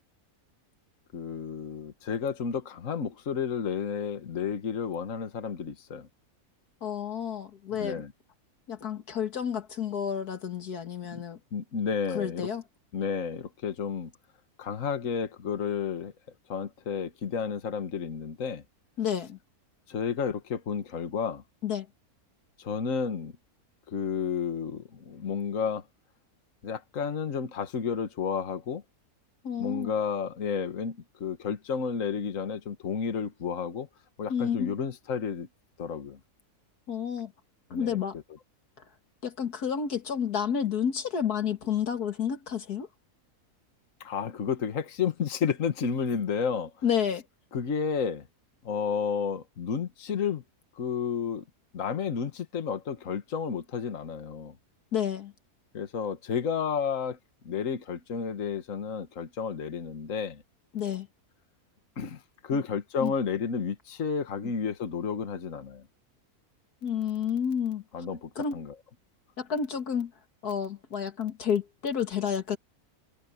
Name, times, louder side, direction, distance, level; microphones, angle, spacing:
voice 1, 1.1-6.1 7.8-8.1 11.1-11.2 11.5-12.5 12.9-14.1 14.6-16.1 16.5-18.6 19.9-21.4 22.6-23.3 23.9-25.8 26.6-28.8 29.6-33.9 34.2-35.5 35.8-36.2 37.7-38.0 44.0-46.7 47.5-48.3 48.6-50.4 50.8-51.4 51.7-54.6 55.7-57.2 57.5-60.4 62.0-65.8 67.9-68.7, left 6 dB, 60° left, 1.8 m, -31 dB
voice 2, 6.8-8.0 8.7-11.4 12.1-12.6 19.0-19.4 21.6-21.9 29.4-29.9 34.3-34.7 36.9-37.3 37.7-38.2 39.2-42.9 46.8-47.2 54.9-55.3 60.7-61.1 63.0-63.1 66.8-67.8 68.4-68.6 69.4-70.1 70.4-72.6, left 8 dB, 85° left, 2.3 m, -30 dB
omnidirectional pair, 1.6 m